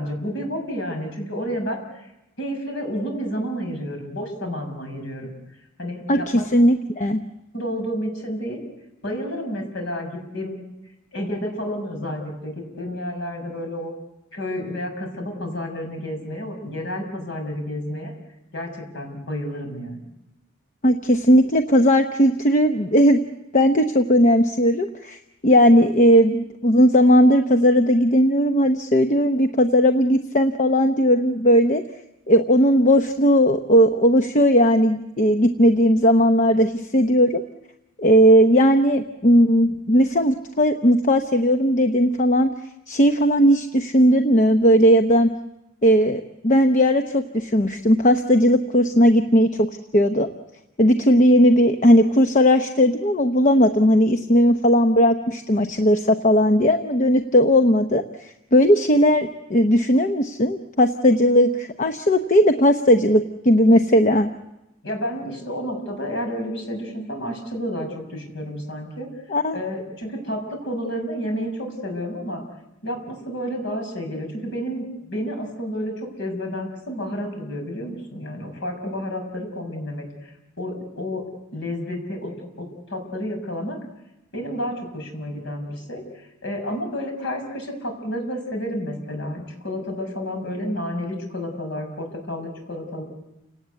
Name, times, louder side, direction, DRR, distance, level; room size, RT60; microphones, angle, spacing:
voice 1, 0.0-1.8 2.4-5.3 5.8-6.4 7.5-8.6 9.0-10.6 11.1-13.9 14.3-18.1 18.5-20.1 64.8-69.1 69.5-72.4 72.8-80.3 80.6-81.2 81.5-82.3 82.6-83.8 84.3-86.0 86.4-93.0, equal, 55° left, 3 dB, 6.5 m, -30 dB
voice 2, 6.1-7.2 20.8-23.2 23.5-31.8 32.3-37.4 38.0-42.5 42.9-45.3 45.8-49.7 49.9-50.3 50.8-64.3 69.3-69.6, equal, 35° left, 6 dB, 0.8 m, -17 dB
29.5 x 18.0 x 8.3 m, 0.94 s
head